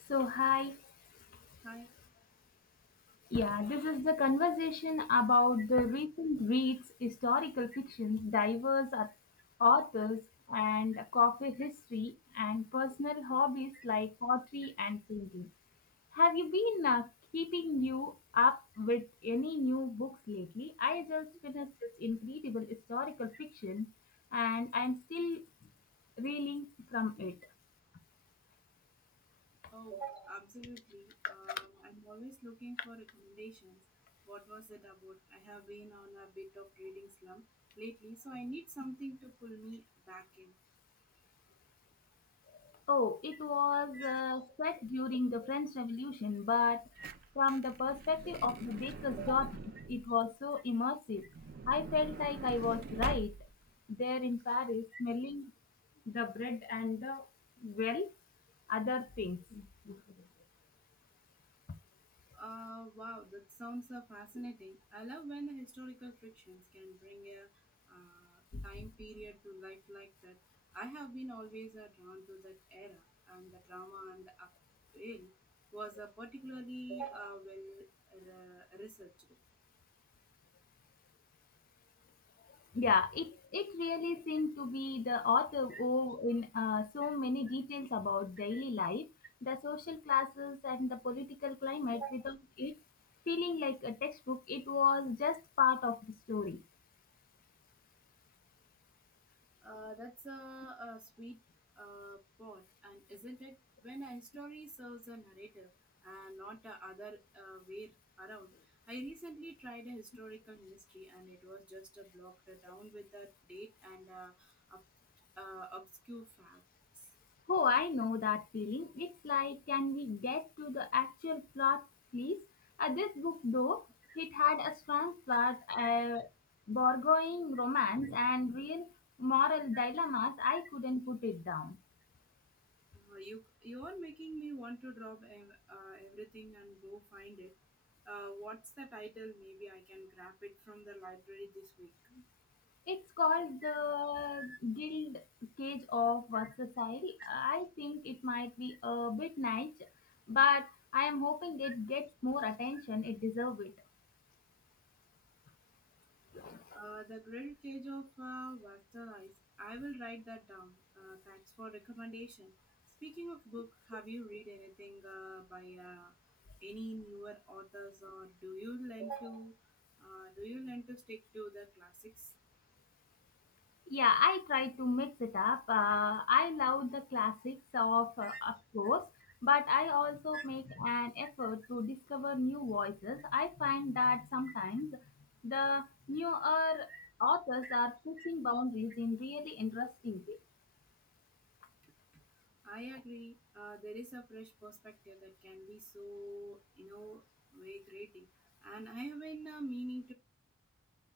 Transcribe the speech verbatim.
So, hi. Hi. Yeah, this is the conversation about the recent reads, historical fictions, diverse au- authors, and coffee history, and personal hobbies like pottery and painting. Have you been uh, keeping you up with any new books lately? I just finished this incredible historical fiction, and I'm still reeling from it. Oh, absolutely. Uh, I'm always looking for recommendations. What was it about? I have been on a bit of reading slump lately, so I need something to pull me back in. Oh, it was uh, set during the French Revolution, but from the perspective of the baker's daughter, it was so immersive. I felt like I was right there in Paris, smelling the bread and the, well, other things. Uh, wow, that sounds uh, fascinating. I love when historical fictions can bring a uh, time period to life like that. I have been always uh, drawn to that era, and the drama and the appeal was uh, particularly uh, well uh, researched. Yeah, it, it really seemed to be the author who in uh, so many details about daily life, the social classes and the political climate without it feeling like a textbook. It was just part of the story. Uh, that's a, a sweet uh, part, and isn't it? When a story serves a narrative and not the other uh, way around. I recently tried a historical mystery, and it was just uh, blocked down with the date and uh, ob- uh, obscure facts. Oh, I know that feeling. It's like, can we get to the actual plot, please? Uh, this book, though, it had a strong plot, uh, borrowing romance, and real moral dilemmas. I couldn't put it down. Uh, you you are making me want to drop ev- uh, everything and go find it. Uh, what's the title? Maybe I can grab it from the library this week. It's called the Guild Cage of Versailles. I think it might be a bit niche, but I am hoping it gets more attention. It deserves it. Uh, the Great Cage of uh, Versailles. I will write that down. Uh, thanks for recommendation. Speaking of book, have you read anything uh, by uh, any newer authors, or do you learn to uh, do you learn to stick to the classics? Yeah, I try to mix it up. Uh, I love the classics of, uh, of course, but I also make an effort to discover new voices. I find that sometimes the newer authors are pushing boundaries in really interesting way. I agree. Uh, there is a fresh perspective that can be so you know invigorating, and I have been uh, meaning to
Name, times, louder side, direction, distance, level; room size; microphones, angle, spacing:
voice 1, 0.1-0.8 3.3-9.1 9.6-10.2 10.5-15.5 16.1-23.9 24.3-25.4 26.2-27.4 31.2-31.3 42.9-46.8 47.4-49.5 49.9-51.3 51.7-53.3 53.9-55.4 56.1-57.3 57.6-58.1 58.7-60.0 68.5-68.6 82.7-89.1 89.4-92.8 93.3-96.6 117.5-121.8 122.1-122.4 122.8-123.8 124.2-126.3 126.7-128.9 129.2-131.8 142.9-149.7 150.3-153.7 156.3-156.6 173.9-179.1 179.4-185.0 185.4-186.9 187.2-190.4, left 5 dB, 40° left, 0.5 m, -33 dB
voice 2, 29.7-33.8 34.3-37.4 37.8-39.8 40.1-40.5 43.9-44.2 45.4-45.5 47.0-47.1 49.2-49.5 54.9-55.0 62.3-67.5 67.9-70.4 70.7-74.5 74.9-75.3 75.7-79.1 85.7-85.8 87.0-87.1 88.5-88.6 91.9-92.1 95.3-95.4 99.6-101.4 101.8-105.7 106.0-108.5 108.9-114.8 115.4-116.6 125.7-125.9 132.9-137.5 138.1-141.9 143.6-143.7 144.2-144.6 146.3-146.5 147.2-147.3 151.6-151.8 152.7-152.8 156.7-159.3 159.6-162.5 163.0-166.1 166.6-169.5 170.0-171.9 172.2-172.3 178.2-178.4 180.3-180.8 186.7-187.1 187.6-187.8 188.2-188.3 192.6-197.2 197.5-198.3 198.6-200.1, right 1 dB, 5° right, 0.7 m, -48 dB
Truck / Door, 46.6-50.1 51.2-53.7 54.4-54.5 54.7-54.8, right 4 dB, 45° right, 0.4 m, -44 dB
4.2 x 2.3 x 3.6 m
head